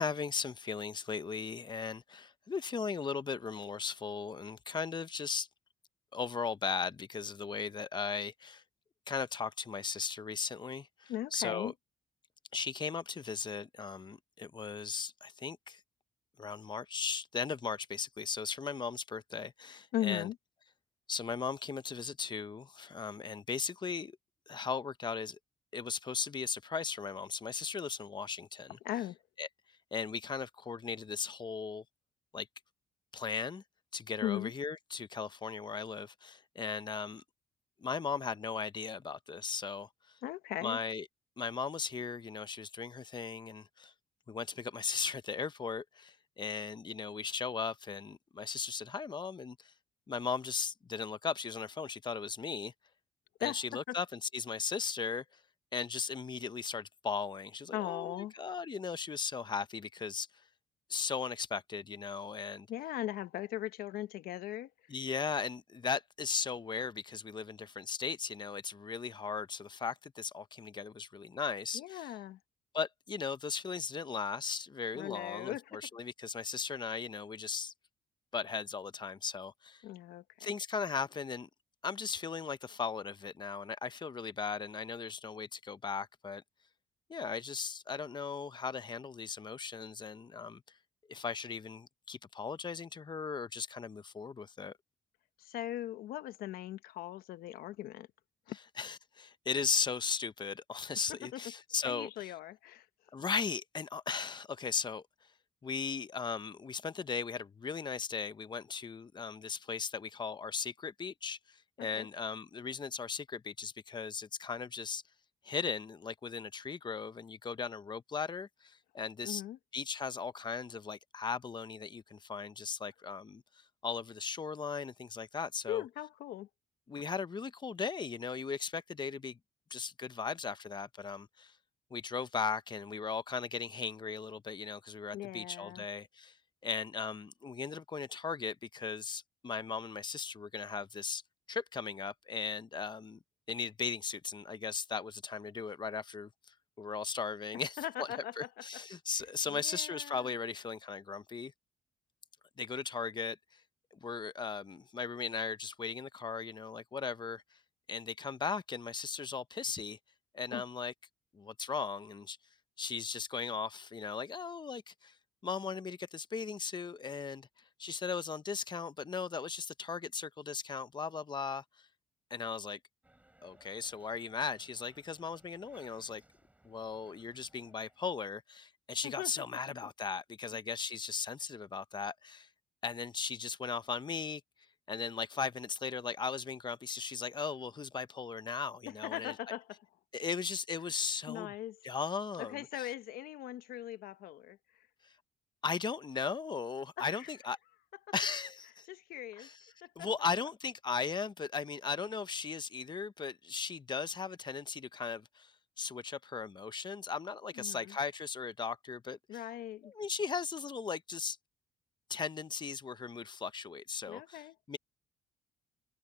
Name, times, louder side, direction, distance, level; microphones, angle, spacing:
voice 1, 0.0-5.5 6.1-8.6 9.1-11.7 12.5-15.8 16.4-20.3 21.1-24.2 24.5-25.4 25.7-28.8 29.4-29.5 29.9-31.8 32.3-32.5 33.1-33.6 33.9-37.2 37.8-39.9 40.6-41.1 41.4-43.9 44.3-49.7 50.1-52.7 53.4-55.2 55.7-60.3 60.9-62.7 64.9-72.1 72.7-77.7 78.3-79.8 80.4-81.5 81.8-86.4 87.1-90.6 91.1-94.8 98.8-102.3 103.1-105.0 105.6-115.0 115.4-119.4 119.7-123.4 123.8-125.8 126.9-129.4 129.7-131.5 131.9-136.3 136.6-141.2 141.5-143.2 143.5-146.3 146.8-151.5 152.6-153.4 153.9-157.4 157.9-160.0 160.3-160.9 161.3-162.4 162.8-165.1 165.4-167.5 167.8-171.6 172.3-172.8 173.4-176.2 176.6-182.5 182.8-184.4 184.9-189.3 190.1-191.5 191.8-192.9 195.6-197.6 198.1-198.9 199.4-199.6 200.0-205.5 205.8-209.4 209.8-211.4 212.1-214.8, left 5 dB, 30° left, 0.8 m, -37 dB
voice 2, 11.1-11.7 19.9-20.4 28.8-29.2 34.2-34.5 40.2-40.8 53.4-53.6 53.9-54.0 57.7-58.3 62.7-64.7 71.7-72.4 74.9-75.8 79.8-80.5 95.4-98.1 98.5-98.6 101.1-101.4 101.8-102.9 111.8-112.1 119.2-119.6 125.7-126.5 135.1-135.8 147.8-148.8 149.5-150.3 160.5-160.6 179.0-179.4 188.8-189.8 191.3-191.8 192.4-194.6 197.0-197.3 198.9-199.5 199.8-200.3 207.5-207.9 209.3-209.9 214.1-214.5, left 13 dB, 85° left, 1.1 m, -39 dB
sound 1, 173.0-178.1, right 1 dB, 10° right, 3.8 m, -65 dB
cardioid pair, 80°, 15 cm